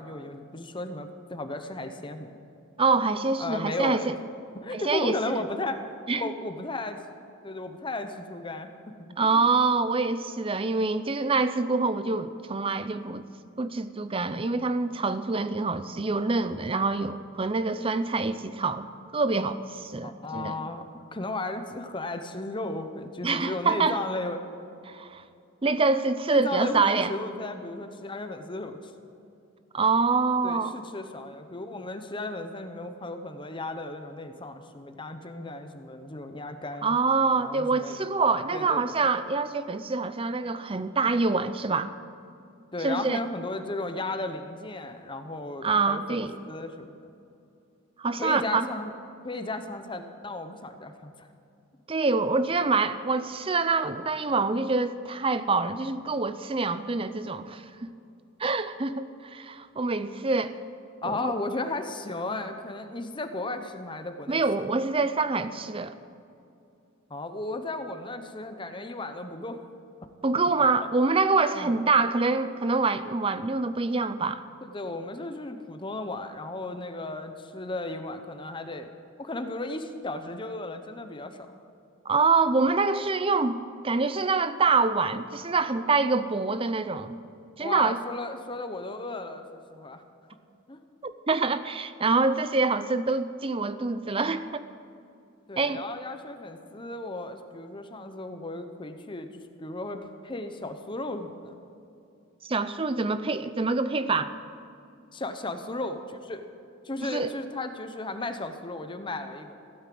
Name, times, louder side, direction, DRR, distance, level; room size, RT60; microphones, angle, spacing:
voice 1, 0.0-2.3 3.4-4.2 4.5-5.8 6.2-7.0 7.4-9.4 20.0-24.4 26.3-28.9 30.4-37.0 37.4-38.0 38.5-39.0 42.7-46.9 48.1-48.9 49.2-51.3 61.0-64.4 67.1-69.6 71.5-71.7 74.6-78.9 79.2-81.5 87.6-90.0 90.7-90.9 95.5-101.6 105.1-106.4 106.8-109.6, left 2 dB, 25° left, 7 dB, 0.9 m, -35 dB
voice 2, 2.8-4.2 4.7-5.4 6.1-6.3 9.2-13.3 13.6-18.9 19.1-20.5 23.2-24.0 24.9-25.2 25.6-27.1 29.7-30.7 36.8-41.9 42.8-43.2 45.6-46.3 48.0-48.7 51.9-57.9 58.4-60.5 61.1-61.3 64.3-65.9 70.2-74.4 82.1-87.2 87.6-88.0 91.0-94.6 95.6-95.8 102.4-104.3 107.1-107.3, right 4 dB, 25° right, 12 dB, 0.5 m, -26 dB
16.0 x 9.5 x 7.7 m, 2.6 s
head